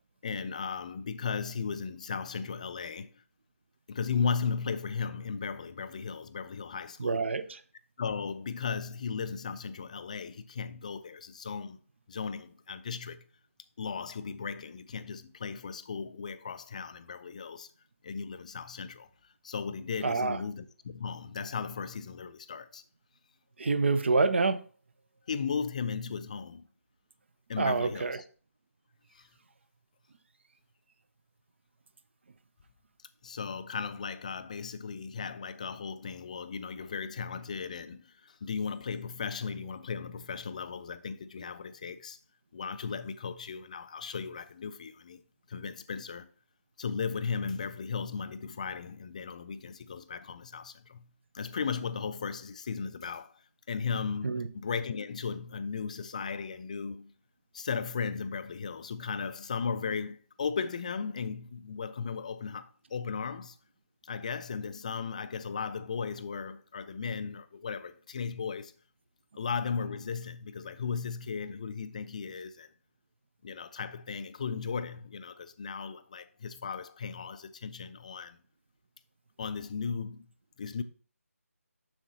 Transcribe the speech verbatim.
And um, because he was in South Central L A, because he wants him to play for him in Beverly, Beverly Hills, Beverly Hill High School. Right. So because he lives in South Central L A, he can't go there. It's a zone zoning uh, district laws he'll be breaking. You can't just play for a school way across town in Beverly Hills and you live in South Central. So what he did is uh, he moved him home. That's how the first season literally starts. He moved what now? He moved him into his home in Beverly oh, okay. Hills. So kind of like uh, basically he had like a whole thing. Well, you know, you're very talented, and do you want to play professionally? Do you want to play on the professional level? Because I think that you have what it takes. Why don't you let me coach you, and I'll, I'll show you what I can do for you. And he convinced Spencer to live with him in Beverly Hills Monday through Friday, and then on the weekends he goes back home to South Central. That's pretty much what the whole first season is about, and him mm-hmm. breaking into a, a new society, a new set of friends in Beverly Hills who kind of, some are very open to him and welcome him with open open arms, I guess, and then some, I guess a lot of the boys were, or the men, or whatever, teenage boys, a lot of them were resistant because like, who is this kid and who does he think he is, and you know, type of thing, including Jordan, you know, because now like his father's paying all his attention on on this new this new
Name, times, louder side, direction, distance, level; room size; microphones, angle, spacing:
voice 1, 0.2-3.1 3.9-7.2 8.0-11.8 12.1-13.2 13.8-17.7 18.0-19.1 19.4-22.8 25.3-26.6 27.5-28.2 29.1-29.3 33.2-42.2 42.5-45.2 45.5-46.3 46.8-51.1 51.3-53.3 53.7-57.1 57.5-63.6 64.0-68.7 69.3-72.7 73.4-78.4 79.4-80.3 80.6-80.8, left 5 dB, 30° left, 0.4 m, -36 dB
voice 2, 7.0-7.6 20.0-20.4 23.6-24.6 27.6-28.2 54.2-54.5, right 4 dB, 50° right, 0.6 m, -27 dB
7.4 x 6.4 x 2.8 m
figure-of-eight pair, 155°, 8 cm